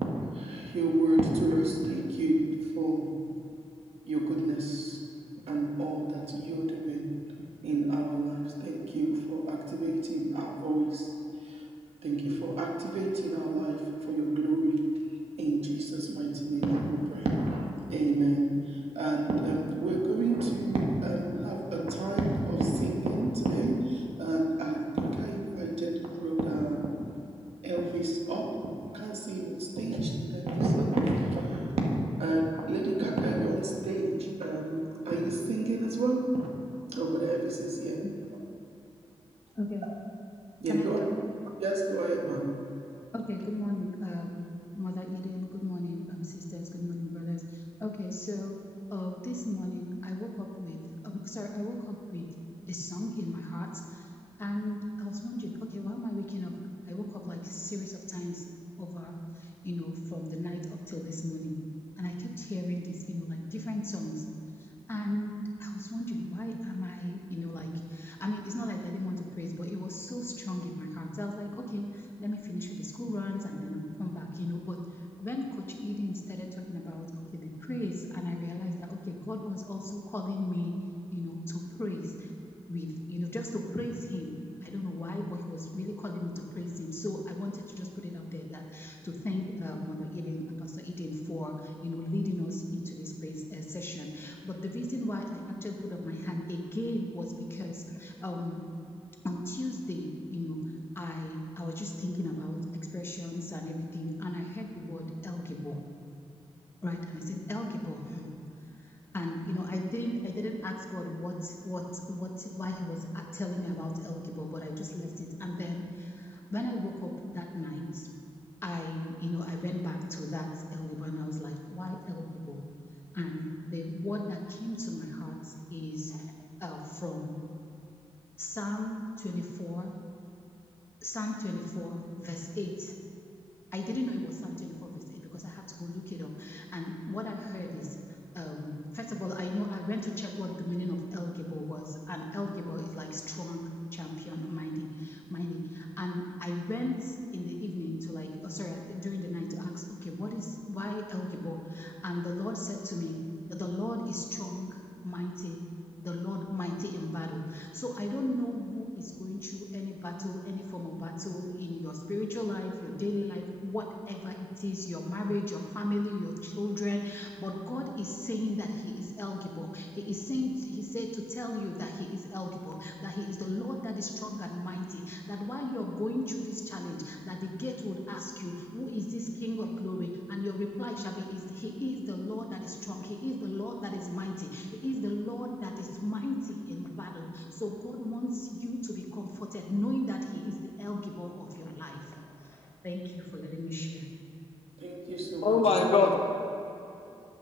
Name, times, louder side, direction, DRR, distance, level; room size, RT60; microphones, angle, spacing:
voice 1, 0.3-3.1 4.0-5.0 5.5-7.1 7.6-11.1 11.5-11.6 12.0-14.7 15.4-17.6 17.9-26.8 27.6-28.4 28.9-31.7 32.2-36.5 36.9-38.0 40.6-41.0 41.6-42.4 194.8-195.6, right 2 dB, 80° right, 0 dB, 1.3 m, -30 dB
voice 2, 39.5-39.9 40.7-41.2 43.1-48.6 48.9-52.3 52.7-54.1 54.4-56.5 56.8-58.4 58.8-61.6 62.0-64.2 64.6-77.1 77.3-80.7 81.1-82.3 82.7-98.6 99.2-102.6 102.9-105.8 106.8-108.3 108.8-118.1 118.6-122.6 123.1-126.2 126.6-127.4 128.4-129.9 131.0-132.9 133.7-137.9 138.3-153.2 153.5-155.6 156.0-194.1, left 1 dB, 25° left, 1 dB, 1.1 m, -36 dB
voice 3, 195.4-196.2, left 4 dB, 85° left, 3 dB, 1.0 m, -22 dB
8.3 x 5.9 x 6.4 m, 2.8 s
wide cardioid pair, 125°, 10 cm